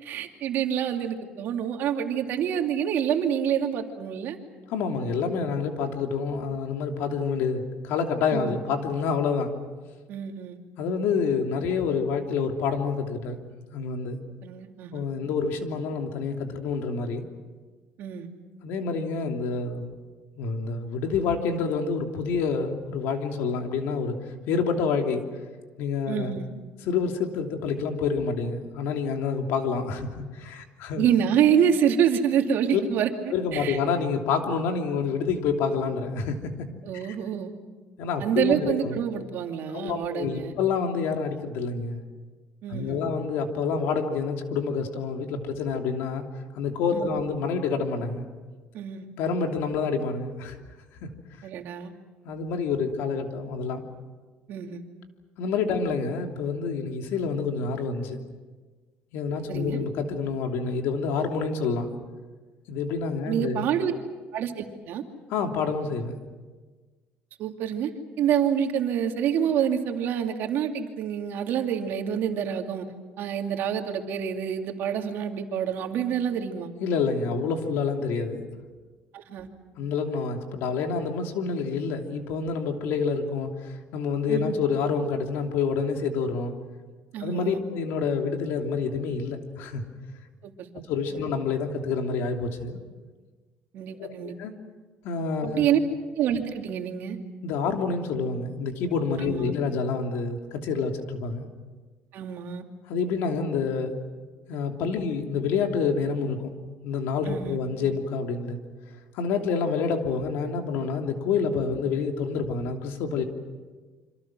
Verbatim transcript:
இப்படின்லாம் வந்து எனக்கு தோணும். ஆனா இப்ப நீங்க தனியா இருந்தீங்கன்னா, எல்லாமே நீங்களே தான் பார்த்துக்கணும்ல? ஆமா, ஆமாங்க. எல்லாமே நாங்களே பார்த்துக்கிட்டோம். அ அந்த மாரி பார்த்துக்க வேண்டியது காலகட்டாயம் அது. ம். பார்த்துக்கலன்னா அவ்வளோதான். ம், ம். அது வந்து நெறைய ஒரு வாழ்க்கையில ஒரு பாடமா கத்துக்கிட்டேன். அங்க வந்து. சூப்பருங்க. அ ஆஹா. எந்த ஒரு விஷயமா இருந்தாலும் நம்ம தனியா கத்துக்கணுன்ற மாரி. ம். அதே மாரிங்க இந்த இந்த விடுதி வாழ்க்கைன்றது வந்து ஒரு புதிய ஒரு வாழ்க்கைன்னு சொல்லலாம். எப்படின்னா ஒரு வேறுபட்ட வாழ்க்கை. நீங்க ம்ஹ்ம். சிறுவர் சீர்திருத்த பள்ளிக்குலாம் போயிருக்க மாட்டீங்க. ஆனா நீங்க அங்க பார்க்கலாம். ஏய் நான் ஏங்க சிறு சிறு இல்ல தோழிக்கு போறேன். போயிருக்க மாட்டீங்க. ஆனா நீங்க பார்க்கணும்னா நீங்க ஒரு விடுதிக்கு போய் பார்க்கலான்றேன். ஓஹோ! ஏன்னா அந்த அப்படிலாம் அளவுக்கு வந்து கிடையாது. கொடுமைப்படுத்துவாங்களா ஆமாமாங்க. வார்டனு? இப்பலாம் வந்து யாரும் அடிக்கிறது இல்லைங்க. ம்ஹ்ம். அங்கலாம் வந்து அப்பலாம் வார்டனுக்கு எதனாச்சும் குடும்ப கஷ்டம், வீட்ல பிரச்சனை அப்படின்னா, அந்த ம்ஹ்ம். கோவத்தலாம் வந்து மனைவிட்ட காட்ட மாட்டாங்க. ம். பெரம்பு எடுத்து நம்மள தான் அடிப்பானுங்க. அடடா! அது மாரி ஒரு காலகட்டம் அதெல்லாம். ம்ஹ்ம். அந்த மாரி டைம்லங்க இப்ப வந்து எனக்கு இசையில வந்து கொஞ்சம் ஆர்வம் இருந்துச்சு. எதனாச்சும் சரிங்க. வந்து நம்ம கத்துக்கணும் அப்படின்னு. இது வந்து ஹார்மோனியம்னு சொல்லலாம். இது எப்படின்னாங்க நீங்க இந்த பாடுவீ பாட செய்வீங்களா? ஆ பாடவும் செய்வேன். சூப்பருங்க. இந்த உங்களுக்கு அந்த சரிகம பதனிசலாம் அந்த கர்நாடிக் சிங்கிங் அதெல்லாம் தெரியுங்களா? இது வந்து இந்த ராகம், அ இந்த ராகத்தோட பேரு இது, இது பாட சொன்னா இப்படி பாடணும் அப்படின்றதெல்லாம் தெரியுமா? இல்ல, இல்லங்க. அவ்வளோ ஃபுல்லாலாம் தெரியாது. ஆஹா. அந்த அளவுக்கு நான் எக்ஸ்பெர்ட் ஆகல. ஏன்னா அந்த மாரி சூழ்நிலை இல்ல. இப்போ வந்து நம்ம பிள்ளைகளா இருக்கோம். நம்ம வந்து ம்ஹ்ம். ஏதனாச்சும் ஒரு ஆர்வம் காட்டுச்சுன்னா, போய் உடனே சேர்த்து விடுறோம். அது மாரி ஆமாமா. வந்து என்னோட விடுதில அது மாரி எதுவுமே இல்ல. சூப்பர், ஏதாச்சும் ஒரு சூப்பர். விஷயம்னா நம்மளே தான் கத்துக்கிற மாரி ஆயிப்போச்சு. கண்டிப்பா, கண்டிப்பா. அப்படி ஆ என்ன வளர்த்துக்கிட்டீங்க நீங்க? இந்த ஹார்மோனியம் சொல்லுவாங்க. இந்த கீபோர்டு மாரி இந்த ஆமா, இளையராஜாலாம் வந்து கச்சேரில வச்சுட்டுருப்பாங்க. ஆமா. அது எப்படின்னாங்க, இந்த அ பள்ளி இந்த விளையாட்டு நேரம்னு இருக்கும். இந்த நாலரை டு ம்ஹ்ம். ஐந்து நாற்பத்தி ஐந்து அப்படின்ட்டு. அந்த நேரத்துல எல்லாம் விளையாட போவாங்க. நான் என்ன பண்ணுவேன்னா, இந்த கோயில்ல அப்ப வந்து வெளிய தொறந்திருப்பாங்க. நான் கிறிஸ்துவ பள்ளி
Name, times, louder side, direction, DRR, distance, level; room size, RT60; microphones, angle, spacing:
voice 1, 0.0-4.4 8.3-8.6 10.1-10.6 14.4-15.1 18.0-18.3 26.1-26.5 31.0-33.8 36.8-37.5 38.2-40.5 42.6-43.1 46.9-47.2 48.7-49.1 51.4-51.9 54.5-54.8 59.5-59.8 63.3-63.9 64.3-65.0 67.4-67.9 68.2-72.9 73.2-76.7 79.1-79.5 84.3-84.5 87.1-87.6 90.4-90.7 91.1-91.2 93.7-94.4 95.4-95.8 96.2-97.2 99.2-99.5 102.1-102.6 107.2-107.6, right 9 dB, 65° right, 4 dB, 2.6 m, -27 dB
voice 2, 4.7-9.5 10.8-13.4 13.7-14.2 14.9-17.3 18.6-20.0 20.4-24.2 24.5-25.2 25.8-26.4 26.8-31.1 32.7-32.8 33.3-36.7 37.0-37.2 38.0-39.0 39.7-42.0 42.7-46.2 46.5-48.3 49.2-50.6 51.0-51.1 52.2-53.8 55.4-58.2 59.1-61.9 62.7-63.7 65.3-66.2 76.8-78.5 79.8-86.5 87.2-89.8 90.9-92.8 94.0-94.5 95.0-95.7 97.4-101.5 102.9-104.0 104.5-106.5 106.8-108.6 109.1-113.2, left 5 dB, 85° left, 4 dB, 3.0 m, -28 dB
27.5 x 26.0 x 6.2 m, 1.3 s
cardioid pair, 125°, 4 cm